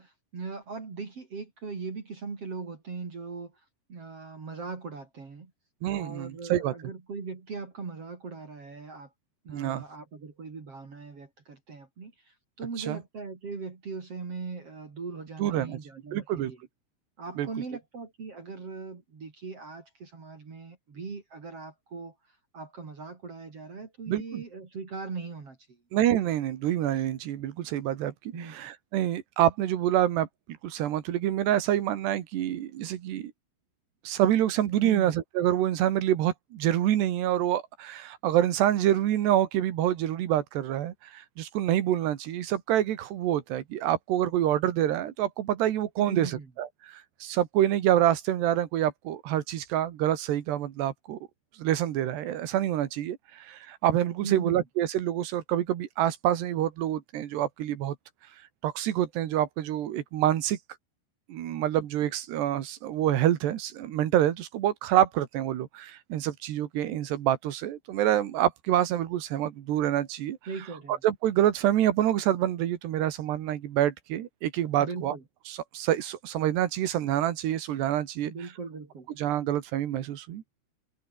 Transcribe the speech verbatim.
अ, और देखिए एक ये भी किस्म के लोग होते हैं जो अ, मज़ाक उड़ाते हैं हुँ, और हुँ, सही बात है। अगर कोई व्यक्ति आपका मज़ाक उड़ा रहा है, आप अ, हाँ। आप अगर कोई भी भावनाएँ व्यक्त करते हैं अपनी, तो मुझे अच्छा। लगता है ऐसे व्यक्तियों से हमें अ, दूर हो जाना दूर रहना ही चाहिए। ज़्यादा बिल्कुल, सही है। बिल्कुल। आपको बिल्कुल नहीं सही। लगता कि अगर देखिए आज के समाज में भी अगर आपको आपका मज़ाक उड़ाया जा रहा है, तो बिल्कुल। ये अ, स्वीकार नहीं होना चाहिए? नहीं, नहीं, नहीं, दूरी बना लेनी चाहिए, बिल्कुल सही बात है आपकी। नहीं, आपने जो बोला मैं बिल्कुल सहमत हूँ, लेकिन मेरा ऐसा ही मानना है कि जैसे कि सभी लोग से हम दूरी नहीं रह हुँ। सकते, अगर वो इंसान मेरे लिए बहुत ज़रूरी नहीं है और वो अगर इंसान ज़रूरी ना हो के भी बहुत ज़रूरी बात कर रहा है, जिसको नहीं बोलना चाहिए, सबका एक-एक वो होता है कि आपको अगर कोई ऑर्डर दे रहा है, तो आपको पता है कि वो कौन दे हुँ। सकता है। सबको ये नहीं कि आप रास्ते में जा रहे हैं, कोई आपको हर चीज़ का गलत-सही का मतलब आपको लेसन दे रहा है, ऐसा नहीं होना चाहिए। आपने बिल्कुल सही बोला हुँ। कि ऐसे लोगों से और कभी-कभी आस-पास में भी बहुत लोग होते हैं, जो आपके लिए बहुत टॉक्सिक होते हैं, जो आपका जो एक मानसिक मतलब जो एक स अ, स वो हेल्थ है, स मेंटल हेल्थ उसको बहुत खराब करते हैं वो लोग, इन सब चीज़ों के, इन सब बातों से। तो मेरा आपकी बात से मैं बिल्कुल सहमत हूँ, दूर रहना चाहिए सही कह रहे और हैं। जब कोई गलतफ़हमी अपनों के साथ बन रही है, तो मेरा ऐसा मानना है कि बैठ के एक-एक बात को आप बिल्कुल। स सही स समझना चाहिए, समझाना चाहिए, सुलझाना चाहिए, बिल्कुल, बिल्कुल। आपको जहाँ गलतफ़हमी महसूस हुई।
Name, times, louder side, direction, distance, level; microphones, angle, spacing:
voice 1, 0.0-3.5 3.9-5.5 5.9-9.1 9.4-16.6 17.2-22.1 22.5-25.8 28.3-28.6 34.8-35.1 46.0-46.5 54.2-54.6 70.5-71.0 74.8-75.2 78.2-79.1, right 4 dB, 35° right, 4.0 m, -39 dB
voice 2, 5.8-6.7 9.5-9.8 12.8-13.0 15.4-15.8 16.1-16.5 17.4-17.5 24.1-24.4 25.9-30.3 30.6-33.3 34.1-51.2 51.6-58.0 58.6-60.6 61.3-70.4 70.9-75.2 75.5-78.3 79.2-80.4, right 12 dB, 75° right, 3.8 m, -27 dB
omnidirectional pair, 4.9 m